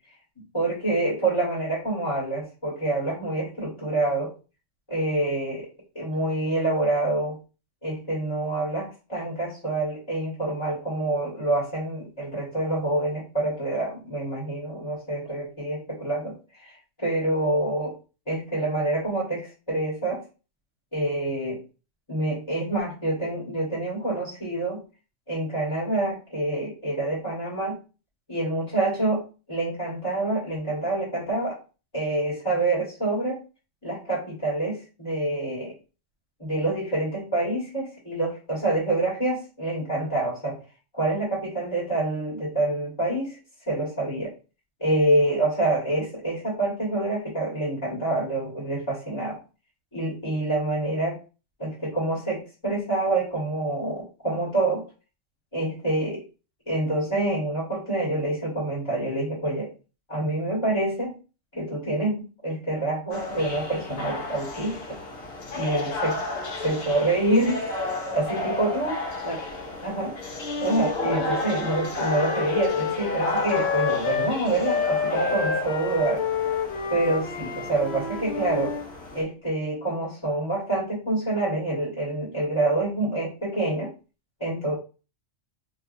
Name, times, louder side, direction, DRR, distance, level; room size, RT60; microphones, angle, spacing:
voice 1, 0.5-4.3 4.9-5.7 5.9-7.4 7.8-17.9 18.3-20.2 20.9-21.6 22.1-24.8 25.3-27.8 28.3-31.6 31.9-33.4 33.8-35.7 36.4-40.6 40.9-43.4 43.7-44.3 44.8-49.4 49.9-51.2 51.6-54.8 55.5-56.2 56.7-59.7 60.1-61.1 61.5-65.0 65.5-66.1 66.5-67.6 68.1-69.0 69.2-69.4 69.8-70.2 70.6-76.2 76.9-78.8 79.1-83.9 84.4-84.7, right 2 dB, 20° left, -6 dB, 1.5 m, -27 dB
sound 1, 63.1-79.2, left 2 dB, 85° left, 1.2 m, -33 dB
Wind instrument woodwind instrument, 70.4-74.3 74.6-78.9, left 5 dB, 55° left, 0.6 m, -29 dB
3.6 x 2.8 x 2.5 m, 0.32 s
omnidirectional pair, 1.3 m